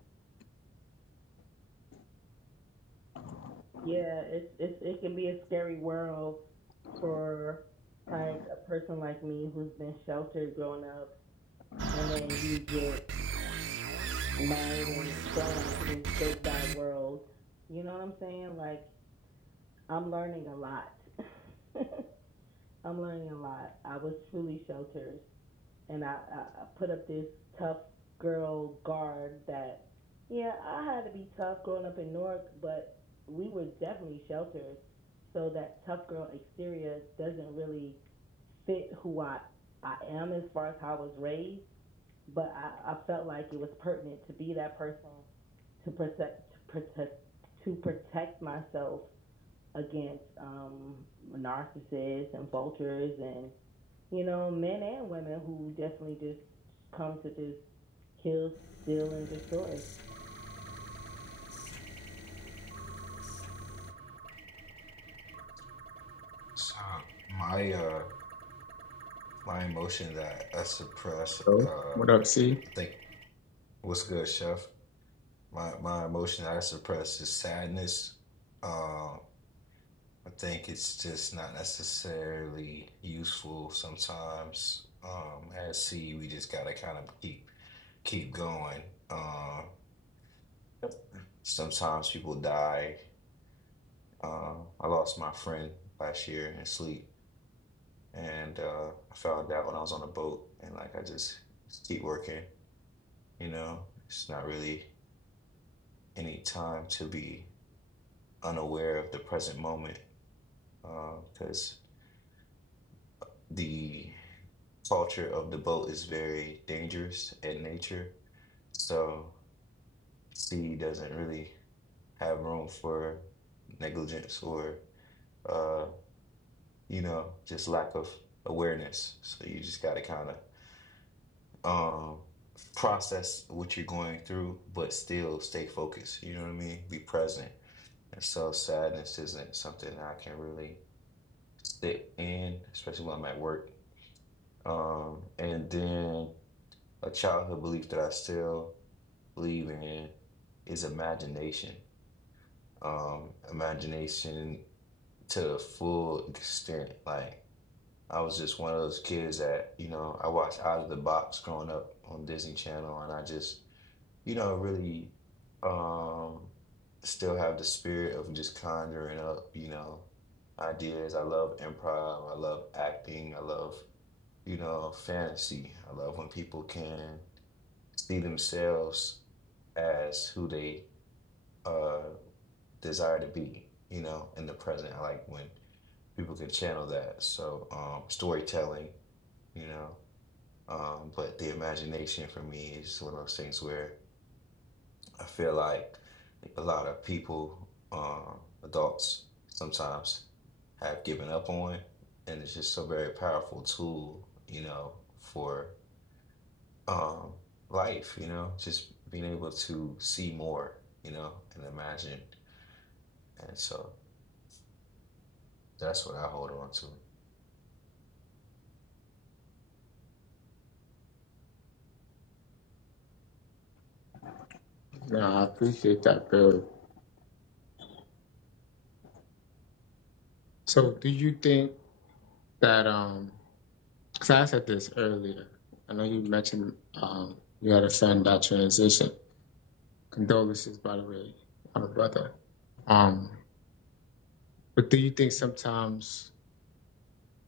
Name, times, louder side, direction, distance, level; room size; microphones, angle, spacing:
voice 1, 3.2-3.9 6.9-7.0 8.1-8.2 11.7-12.0 71.5-71.7 72.0-72.6 224.2-224.5 225.0-226.7 227.9-228.0 230.7-231.7 232.6-233.3 234.2-235.5 235.9-237.4 237.6-239.1 240.1-241.3 241.7-242.3 242.9-243.4 244.8-246.3, left 7 dB, 85° left, 0.3 m, -26 dB
voice 2, 3.8-6.3 7.0-7.6 8.1-11.1 11.9-13.0 14.4-17.2 17.7-18.8 19.9-20.9 21.2-22.0 22.8-25.2 25.9-27.3 27.5-27.8 28.2-29.8 30.3-32.9 33.3-34.8 35.3-37.9 38.7-39.4 39.8-41.6 42.3-45.2 45.8-46.3 46.7-47.1 47.6-49.0 49.7-53.5 54.1-56.4 56.9-57.5 58.2-58.5 58.9-59.8, right 2 dB, 20° right, 0.5 m, -38 dB
sound 1, 11.8-16.7, right 6 dB, 75° right, 0.4 m, -35 dB
sound 2, 58.5-63.9, left 3 dB, 60° left, 0.9 m, -48 dB
sound 3, 60.1-73.2, right 5 dB, 35° right, 1.0 m, -49 dB
voice 3, 66.6-68.1 69.5-72.0 72.8-72.9 73.8-74.7 75.5-78.1 78.6-79.2 80.4-89.7 90.8-93.1 94.2-95.7 96.0-97.0 98.1-101.4 101.7-102.4 103.4-103.8 104.1-104.8 106.2-107.4 108.4-110.0 110.8-111.7 113.5-114.4 114.8-118.1 118.8-119.3 120.3-121.5 122.2-123.2 123.8-124.8 125.5-126.0 126.9-128.2 128.4-131.0 131.6-132.2 132.6-137.9 138.2-140.7 141.8-143.6 144.0-144.1 144.6-146.3 147.0-148.7 149.4-150.1 150.7-151.8 152.8-154.6 155.3-157.3 158.1-163.9 164.3-165.1 165.6-166.5 167.0-170.0 170.6-173.8 174.5-177.2 178.1-179.1 179.8-180.8 181.6-182.2 182.8-183.6 183.9-185.5 186.2-188.9 189.5-189.9 190.7-193.9 195.2-196.2 196.6-197.6 197.9-199.2 199.5-200.2 200.8-201.8 202.3-204.2 204.5-205.7 206.9-207.3 207.7-208.8 209.1-210.7 211.0-212.2 212.5-212.8 213.4-213.9 215.8-217.0, left 1 dB, 20° left, 0.8 m, -36 dB
7.0 x 5.6 x 3.8 m
head